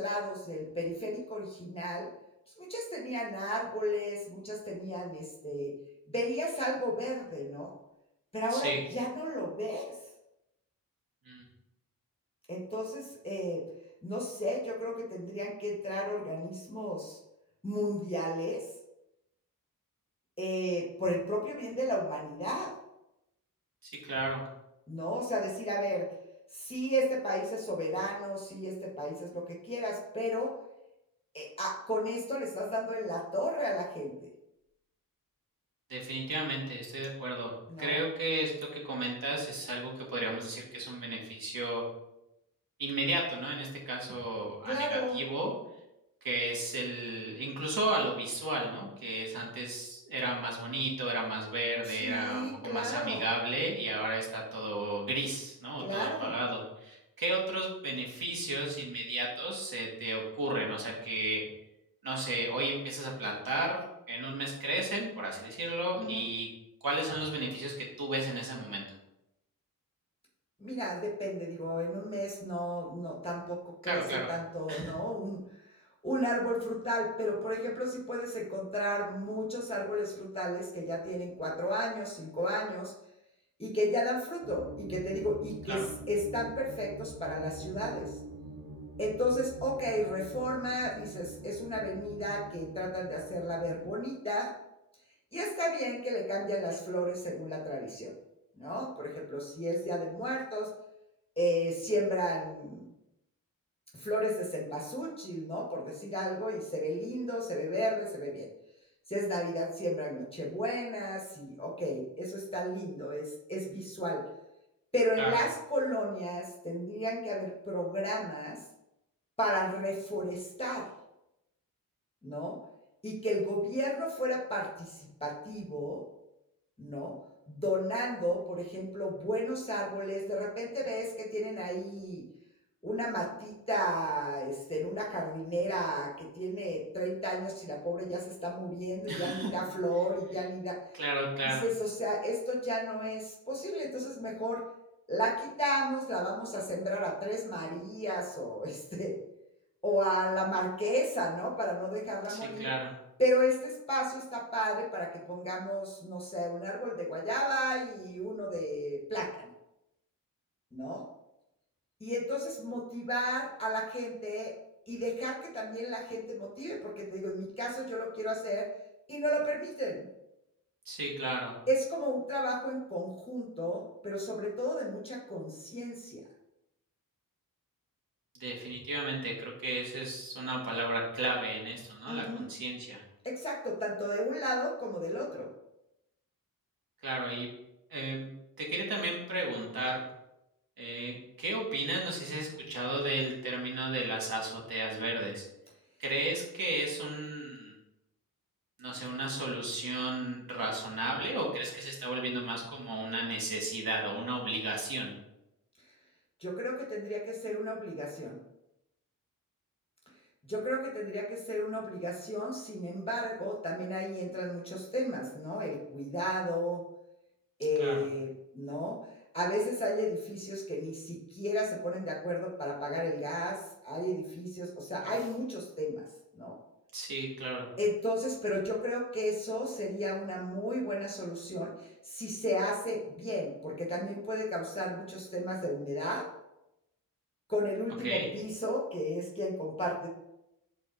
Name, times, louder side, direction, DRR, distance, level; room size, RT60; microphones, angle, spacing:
voice 1, 0.0-2.1 2.6-5.7 6.1-7.7 8.3-10.0 12.5-13.6 14.0-17.2 17.6-18.7 20.4-22.7 24.9-26.0 26.5-30.5 31.3-34.1 37.7-38.0 44.6-45.2 51.8-53.2 55.8-56.4 66.0-66.2 70.6-74.0 74.3-75.8 76.0-82.9 83.6-88.2 89.0-94.5 95.3-98.1 98.5-100.7 101.4-102.8 103.9-108.5 109.1-114.2 114.9-118.6 119.4-120.9 122.2-122.6 123.0-126.0 126.8-127.1 127.5-132.2 132.8-140.8 141.4-144.6 145.1-149.1 149.8-152.7 153.2-159.5 160.7-161.0 162.0-164.5 164.9-168.7 169.1-170.0 171.7-176.2 182.1-182.4 183.2-185.5 206.4-208.4 210.5-216.8 217.6-219.0 219.3-226.0 226.3-226.6 227.8-236.3 237.5-240.1, equal, 15° left, -2 dB, 1.5 m, -33 dB
voice 2, 8.5-8.8 11.3-11.5 23.8-24.4 35.9-41.8 42.8-45.5 46.2-61.4 62.0-63.8 64.1-66.5 66.8-68.9 73.8-74.3 74.7-74.9 85.7-85.8 115.2-115.4 139.1-139.5 141.0-141.6 152.3-152.9 170.9-171.5 178.4-183.0 187.0-187.5 187.9-188.3 188.6-190.1 190.8-195.4 196.0-197.8 198.8-205.1 217.8-218.1 226.9-227.7 238.0-238.3, right 2 dB, 90° right, -2 dB, 1.9 m, -34 dB
sound 1, 84.4-93.9, right 2 dB, 65° right, 1.9 m, -45 dB
5.3 x 4.0 x 5.3 m, 0.86 s
wide cardioid pair, 95°, 35 cm